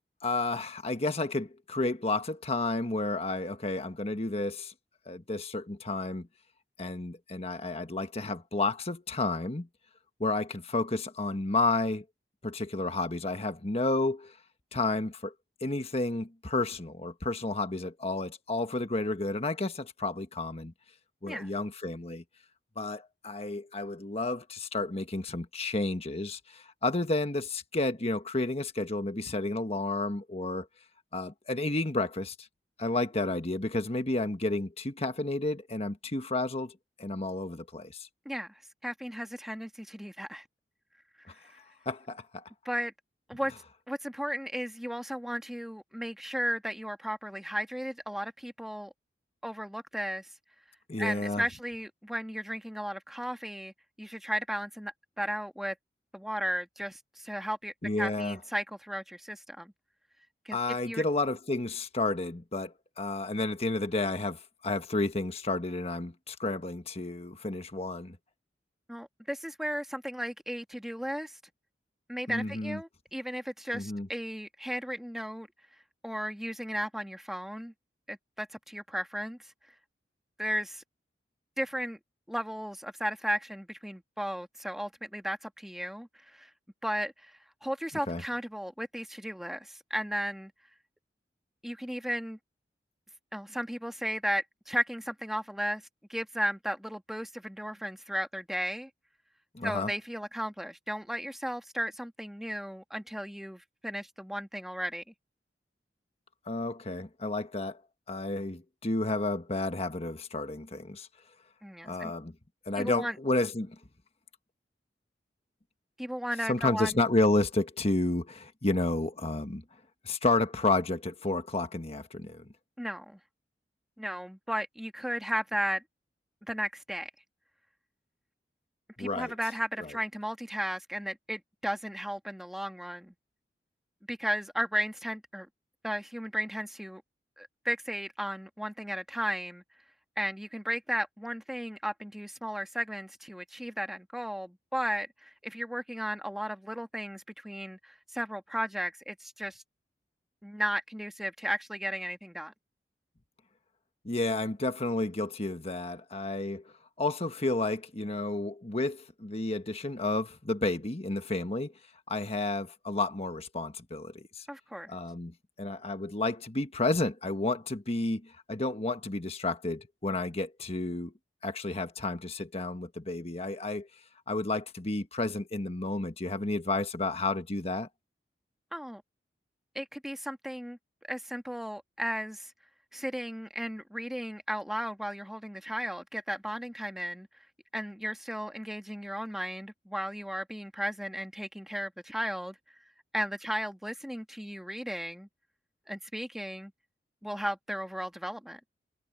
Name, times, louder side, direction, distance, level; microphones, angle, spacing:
voice 1, 0.2-4.7 5.1-6.3 6.8-9.7 10.2-12.0 12.4-14.3 14.7-15.3 15.6-20.7 21.2-22.2 22.8-30.7 31.1-32.5 32.8-38.1 41.8-42.4 50.9-51.4 57.8-58.4 60.5-68.2 72.3-72.8 73.7-74.1 88.1-88.2 99.5-99.9 106.5-107.8 108.1-111.1 111.8-112.3 112.7-113.8 116.5-119.6 120.0-122.5 129.0-129.3 129.8-130.0 154.0-156.7 157.0-161.7 162.1-164.5 164.9-171.1 171.4-173.9 174.3-177.9, left 2 dB, 35° left, 1.4 m, -31 dB
voice 2, 38.2-40.4 42.6-42.9 43.3-43.5 43.9-48.9 49.4-50.3 51.0-53.7 54.0-55.7 56.1-59.7 60.4-60.6 60.9-61.0 68.9-71.4 72.1-75.5 76.0-77.7 78.1-79.5 80.4-80.8 81.6-82.0 82.3-86.5 86.8-90.5 91.6-92.4 93.3-95.8 96.1-98.9 99.6-105.0 111.6-112.1 112.8-113.2 116.0-117.0 122.8-123.2 124.0-125.8 126.5-127.1 129.0-133.1 134.1-135.5 135.8-137.0 137.4-139.6 140.2-149.6 150.4-152.5 164.5-164.9 178.7-179.0 179.7-180.8 181.1-182.5 182.9-187.3 187.7-192.6 193.1-195.3 195.9-196.7 197.2-198.6, equal, ahead, 1.6 m, -35 dB
head